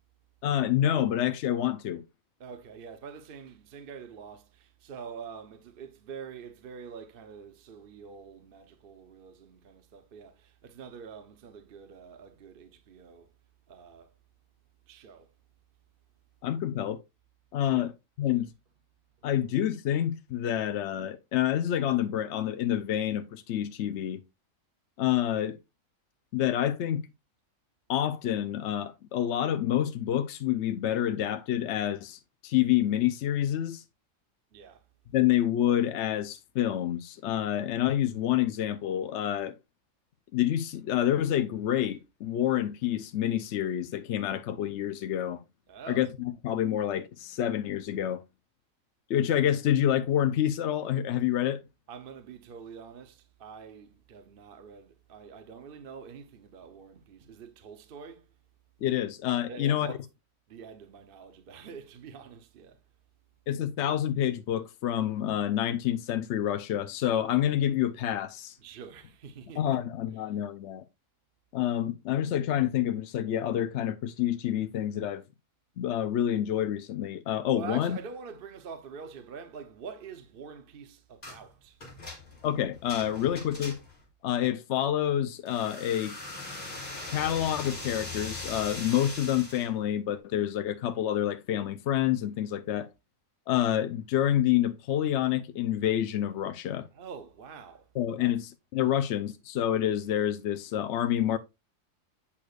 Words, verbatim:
Uh, no, but actually I want to. Okay, yeah, it's by the same same guy that Lost. So um, it's it's very it's very like kind of surreal, magical realism kind of stuff. But yeah, it's another um, it's another good uh, a good H B O uh, show. I'm compelled. Uh, and I do think that uh, uh, this is like on the br- on the in the vein of prestige T V. Uh, that I think often uh, a lot of most books would be better adapted as T V miniseries Yeah. than they would as films. Uh, and I'll use one example. Uh, did you see? Uh, there was a great War and Peace miniseries that came out a couple of years ago. I Oh, guess probably more like seven years ago. Which I guess, did you like War and Peace at all? Have you read it? I'm gonna be totally honest. I have not read. I, I don't really know anything about War and Peace. Is it Tolstoy? It is. Uh, Yeah, you yeah. know what? That's the end of my knowledge about it. To be honest, yeah. It's a thousand page book from uh, nineteenth century Russia. So I'm going to give you a pass Sure. on, on not knowing that. Um, I'm just like trying to think of just like, yeah, other kind of prestige T V things that I've uh, really enjoyed recently. Uh, oh, Well, actually, I one. don't want to bring us off the rails here, but I'm like, what is War and Peace about? Okay. Uh, really quickly. Uh, it follows uh, a catalog of characters, uh, most of them family, but there's like a couple other like family friends and things like that. Uh, during the Napoleonic invasion of Russia. Oh, wow. So, and it's the Russians. So it is. There's this uh, army. Mar-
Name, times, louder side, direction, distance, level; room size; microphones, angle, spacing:
voice 1, 0.4-2.0 16.4-17.0 17.5-17.9 18.2-18.5 19.2-24.2 25.0-25.6 26.3-27.0 27.9-33.8 35.1-39.5 40.3-45.4 45.9-48.2 49.1-51.6 58.8-60.0 63.5-68.6 69.6-70.8 71.5-75.2 75.8-78.0 82.4-83.8 84.2-86.1 87.1-92.9 93.5-96.9 98.0-101.4, left 11 dB, 65° left, 0.8 m, -28 dB
voice 2, 2.4-13.3 13.7-14.1 14.9-15.3 17.7-17.9 34.5-34.8 45.7-46.1 51.9-58.3 59.5-60.0 60.5-62.8 68.6-69.8 77.5-81.8 96.9-97.9 98.2-98.3 98.8-99.0, right 6 dB, 50° right, 0.8 m, -45 dB
sound 1, 81.2-81.4 81.8-84.1 85.5-89.7, left 2 dB, 40° left, 2.9 m, -40 dB
8.5 x 6.5 x 2.4 m
omnidirectional pair, 1.4 m